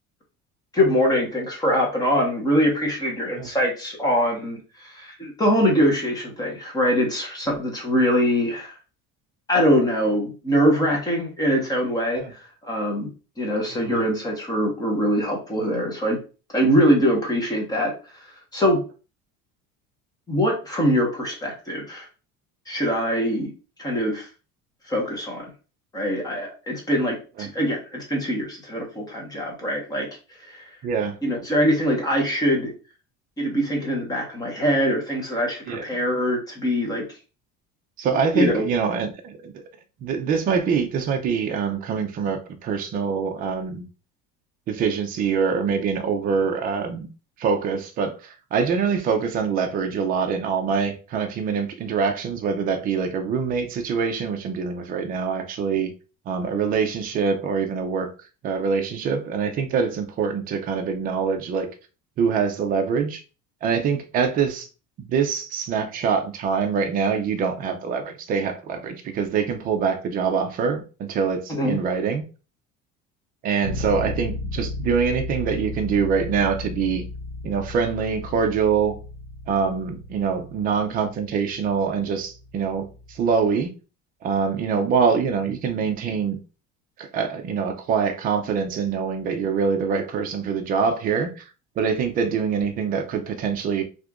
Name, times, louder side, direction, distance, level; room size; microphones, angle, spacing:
voice 1, 0.7-4.6 4.8-8.7 9.5-12.2 12.7-13.1 13.4-16.2 16.5-17.9 18.5-18.8 20.3-22.1 22.7-23.5 23.8-24.3 24.9-25.4 25.9-30.1 30.4-30.6 31.2-32.7 33.4-37.0 38.3-38.7 71.5-71.8, equal, 15° left, 0.8 m, -23 dB
voice 2, 30.8-31.2 35.7-35.8 38.0-39.6 40.0-43.8 44.7-47.1 47.4-55.9 56.3-58.1 58.4-61.7 62.2-63.2 63.6-64.7 65.0-72.2 73.4-77.0 77.4-78.9 79.5-83.7 84.2-86.4 87.0-91.4 91.8-93.8, right 6 dB, 30° right, 0.4 m, -24 dB
sound 1, 73.6-83.4, left 2 dB, 70° left, 0.7 m, -35 dB
2.9 x 2.4 x 3.4 m
cardioid pair, 180°, 30 cm